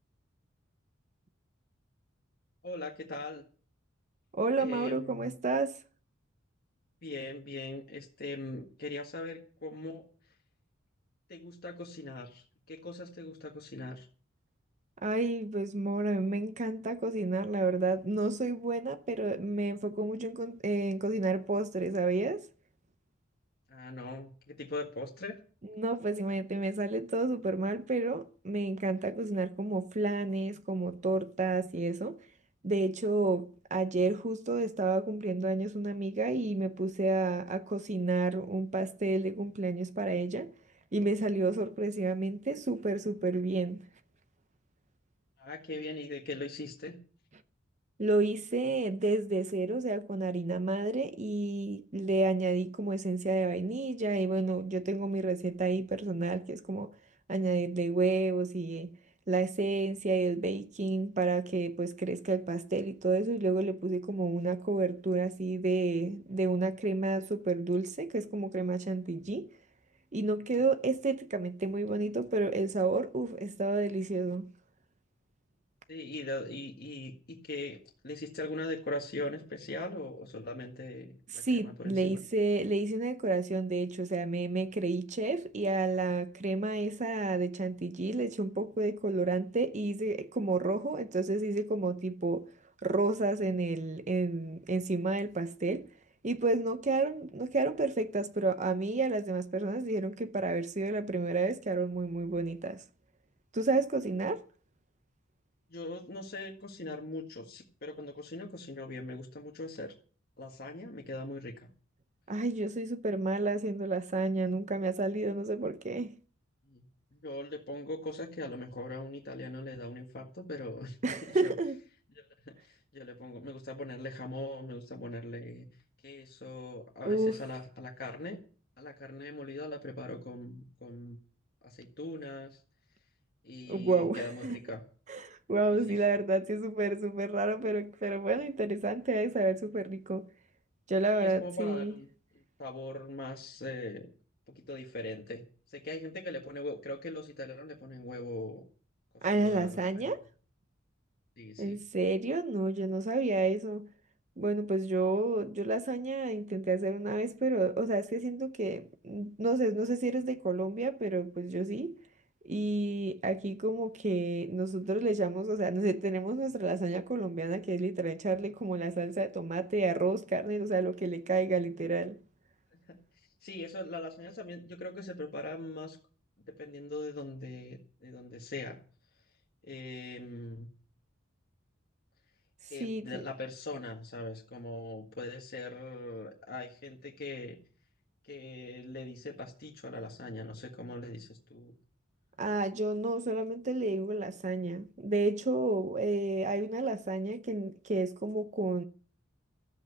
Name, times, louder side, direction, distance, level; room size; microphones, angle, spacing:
voice 1, 2.6-3.4 4.6-5.3 7.0-10.0 11.3-14.1 23.7-25.4 45.4-47.0 75.9-77.8 78.0-82.2 105.7-109.9 110.4-111.7 116.7-116.9 117.1-121.5 122.2-125.7 126.0-128.4 128.8-131.2 131.6-132.6 133.4-134.8 135.7-135.8 141.1-142.1 142.6-144.1 144.5-145.4 145.7-148.6 149.1-150.1 151.4-151.8 172.7-173.0 173.4-176.0 176.6-178.8 179.7-180.7 182.7-187.6 188.2-191.7, left 2 dB, 50° left, 1.7 m, -41 dB
voice 2, 4.3-5.7 15.0-22.5 25.7-32.2 32.6-40.5 40.9-43.8 48.0-56.9 57.3-58.9 59.3-69.5 70.1-74.4 81.4-92.5 92.8-95.9 96.2-102.8 103.5-104.4 112.3-116.1 121.0-121.8 127.0-127.4 133.7-134.6 135.1-140.3 140.9-141.9 149.2-150.2 151.6-153.9 154.4-162.0 162.4-172.2 182.8-183.2 192.4-198.8, right 3 dB, 35° right, 0.7 m, -30 dB
13.5 x 8.0 x 8.2 m
head